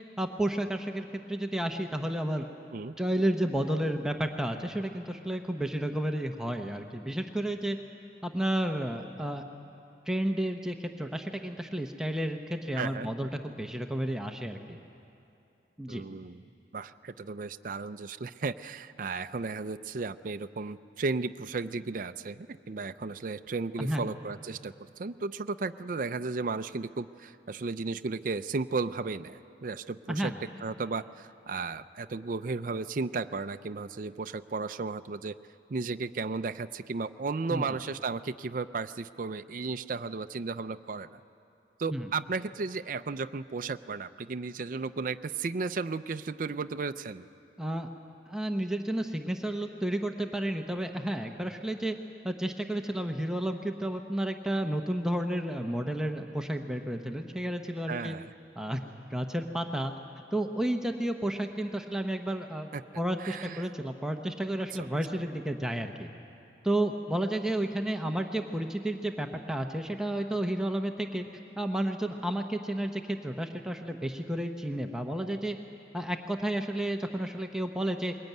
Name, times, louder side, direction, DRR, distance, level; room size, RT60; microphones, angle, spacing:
voice 1, 0.2-2.5 3.0-7.8 8.2-9.4 10.1-14.8 15.8-16.0 23.8-24.1 30.1-30.4 37.5-37.6 41.9-42.1 47.6-47.9 48.3-52.0 52.2-58.2 58.5-58.8 59.1-59.9 60.3-62.7 63.0-66.1 66.6-71.2 71.6-75.6 75.9-78.1, right 1 dB, 5° right, 4 dB, 0.8 m, -31 dB
voice 2, 12.8-13.1 15.9-16.4 16.7-30.3 30.6-35.4 35.7-41.2 41.8-47.2 57.9-58.3 62.7-62.8 63.2-63.7 64.8-64.9, right 4 dB, 50° right, 10 dB, 0.5 m, -34 dB
22.0 x 19.0 x 9.3 m, 2.7 s
head